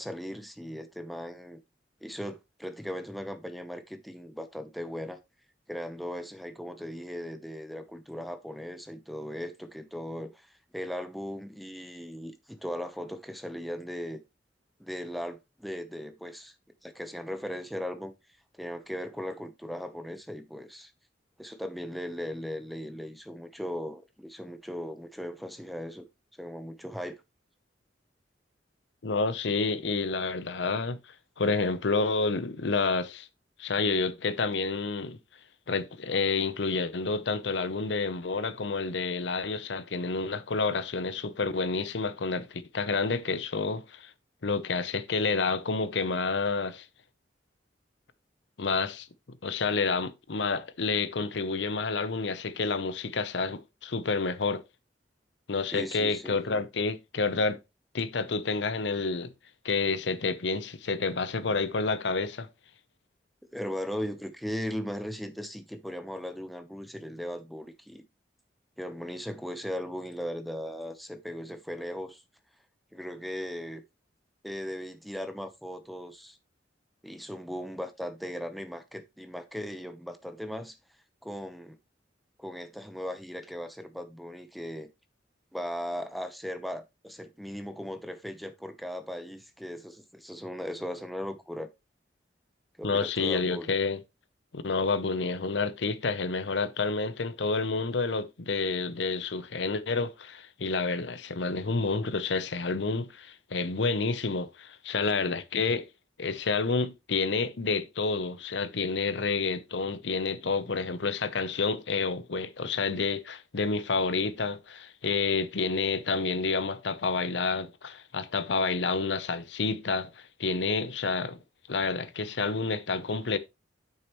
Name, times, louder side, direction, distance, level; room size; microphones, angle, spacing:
voice 1, 0.0-1.6 2.0-5.2 5.7-14.2 14.8-16.5 16.8-18.1 18.6-20.9 21.4-26.1 26.4-27.1 55.7-56.6 63.5-68.0 68.8-72.2 72.9-73.8 74.4-76.4 77.0-80.8 81.2-81.8 82.4-84.9 85.5-91.7 92.8-93.7, equal, ahead, 0.8 m, -38 dB
voice 2, 29.0-31.0 31.4-33.3 33.6-35.2 35.7-44.1 44.4-46.8 48.6-49.1 49.4-54.6 55.5-57.6 57.9-59.3 59.6-62.5 92.8-94.0 94.5-105.8 106.2-121.4 121.7-123.4, left 4 dB, 80° left, 0.7 m, -29 dB
8.6 x 6.5 x 3.0 m
head